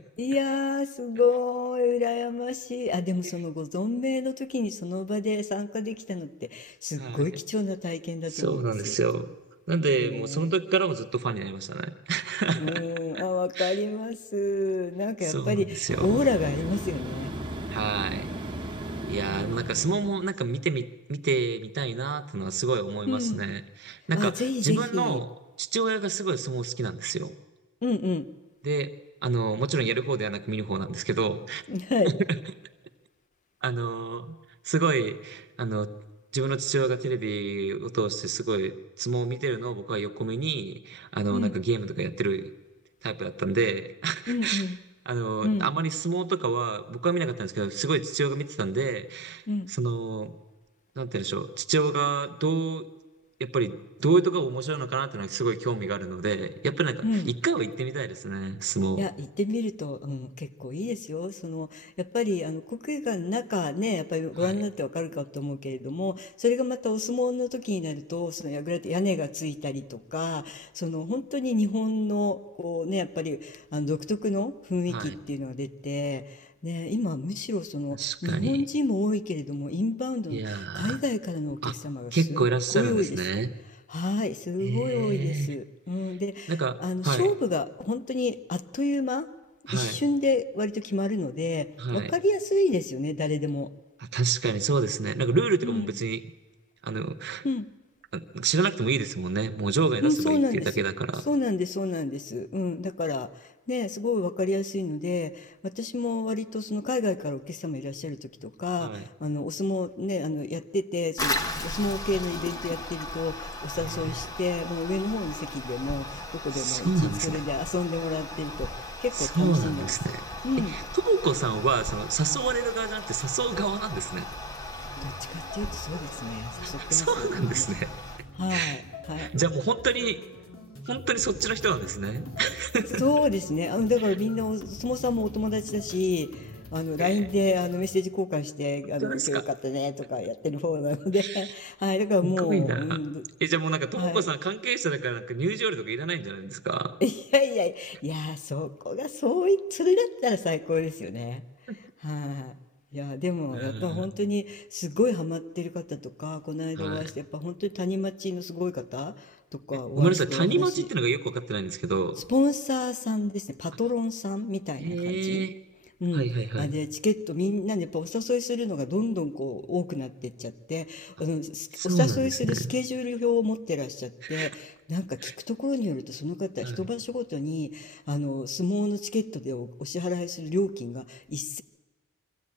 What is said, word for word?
いやー、すごい、羨ましい。あ、でもそのご存命の時にその場で参加できたのって、すっごいはい。貴重な体験だと思そうなんですいます。よ。なんで、もうその時ねからもずっとファンになりましたね。え。うん、あ、わかります。なんかやっそうなんぱりですよ。オーラがありますよね。はい。いやー、なんか相撲もなんか見てみ、見てみたいなっていうのはすごい思いますうん。ね。なんあ、かぜひぜ自分ひ。の父親がすごい相撲好きなんですよ。うんうで、あの、もちろんやる方ではなく見る方なんですけど、ん。はい。あの、すごい、あの、自分の父親がテレビを通してすごい相撲を見てるのを僕は横目に、あの、なんかうん。ゲームとかやってるタイプだったんで、うんうん。あの、あまうん。り相撲とかは僕は見なかったんですけど、すごい父親が見てたんで、うん。その、なんて言うんでしょう、父親がどう、やっぱりどういうところが面白いのかなっていうのはすごい興味があるので、やっぱりなんかうん。一回は行ってみたいですね、相いや、撲。行ってみると、うん、結構いいですよ。その、やっぱり、あの、国技館の中ね、やっぱりご覧になっはい。てわかるかと思うけれども、それがまたお相撲の時になると、その櫓って屋根がついたりとか、その、本当に日本の、こうね、やっぱり、あの、独特の雰囲気っはい。ていうのが出て、ね、今、むしろその、確日本かに。人も多いけれども、インバウンドのいや海ー、外からのお客様あ、がすっ結構いらっしゃごいるんです多いです。ね。はい、すごい多いです。えうん、で、なんか、あの、はい。勝負が本当にあっという間、一はい。瞬で割と決まるので、わはい。かりやすいですよね、誰でも。あ、確かにそうですね。なんかルールとかも別うん、に、あの、うん、あ知らなくてもいいですもんね。もう場外出うん、そうせばいいっていうだけなんです。だから。そうなんです、そうなんです。うん、だから、ね、すごいわかりやすいので、私も割とその海外からお客様いらっしゃる時とか、はい。あの、お相撲ね、あの、やってて、そう、お相撲系のイベントやってると、お誘いして、もう上の方の席でも、どこでも、そういちいちそれでなんですね。遊んでもらってると、結構楽しそうなんんでます。ですね。え、うん。ともこさんは、その、誘われる側じゃなくて誘う側なんですね。どっちかっていうとそうですね。誘ってます。そうなんですね。はい、はい。じゃあもう本当に、本当にそっちの人なんですね。そうですね。あの、だからみんなお、そもそもお友達だし、あの、ライン えで、あの、メッセージ交換して、あの、今日よ本当ですか？かったね、とかやってる方なので、はい。だからすごいもう、うな。ん、え、じゃあもうなんか、ともはい。こさん関係者だからなんか入場料とかいらないんじゃないですか？いやいやいや、そこが、そうい、それだったら最高ですよね。はい。いや、でうも、やっぱ本当ん。にすごいハマってる方とか、この間お会いして、やはい。っぱ本当に谷町のすごい方とかおごめんなさい。会いしてお谷町っての話、がよくわかってないんですけど。スポンサーさんですね、パトロンさんみたいな感じ。ええうん。はいはいはあ、で、い。チケットみんなでやっぱお誘いするのがどんどんこう多くなってっちゃって、あの、すおそうなん誘いするスですね。ケジュール表を持ってらっしゃって、なんか聞くところによるとその方一はい。場所ごとに、あの、相撲のチケットでお、お支払いする料金が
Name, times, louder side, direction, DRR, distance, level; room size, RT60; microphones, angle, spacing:
voice 1, 0.2-8.6 8.8-8.9 10.0-10.5 12.6-17.3 19.3-20.1 23.1-23.4 24.2-25.2 27.8-28.3 31.7-32.2 41.3-41.5 44.3-44.8 45.4-45.7 49.5-49.7 57.0-57.3 59.0-82.5 82.7-83.2 83.9-86.5 86.8-89.3 89.7-93.7 95.6-95.9 97.4-97.7 100.0-100.7 101.3-103.3 103.7-118.7 119.0-119.9 120.4-120.8 125.0-127.7 128.4-128.8 129.1-129.3 133.0-143.2 144.0-144.3 147.0-151.4 152.0-152.5 152.9-160.9 162.3-165.4 166.0-166.2 166.6-181.6, left 3 dB, 35° left, 15 dB, 0.6 m, -29 dB
voice 2, 8.3-9.3 9.7-12.8 13.1-13.2 13.6-13.8 15.2-16.2 17.7-18.3 19.1-25.3 25.6-27.3 28.6-28.9 29.2-31.6 32.0-32.1 33.6-34.4 34.7-35.9 36.3-42.4 43.0-44.7 45.1-49.4 49.7-50.3 51.0-52.9 53.4-59.0 64.4-64.5 74.9-75.2 78.0-78.5 80.3-81.0 81.6-81.7 82.1-83.5 84.6-85.5 86.5-86.8 87.0-87.3 89.7-90.0 91.8-92.1 94.0-96.2 96.8-97.4 98.1-101.3 108.8-109.0 113.8-114.1 116.5-117.4 119.2-120.2 120.7-124.3 126.6-127.9 128.5-128.8 129.2-130.2 130.9-133.0 137.0-137.2 139.0-139.4 141.2-141.4 142.2-143.0 143.4-147.0 151.7-151.8 153.5-154.1 156.8-157.1 160.0-162.2 164.8-165.5 166.1-166.7 171.8-172.2 172.5-172.8 174.2-174.5 175.2-175.3 176.6-176.9, right 4 dB, 50° right, 11 dB, 0.7 m, -28 dB
sound 1, 15.9-20.3, right 1 dB, 20° right, 1.3 m, -36 dB
Toilet flush, 111.2-128.2, left 1 dB, 15° left, 1.1 m, -36 dB
sound 2, 124.3-138.0, left 1 dB, 65° left, 2.7 m, -43 dB
23.0 x 15.0 x 8.6 m, 1.2 s
head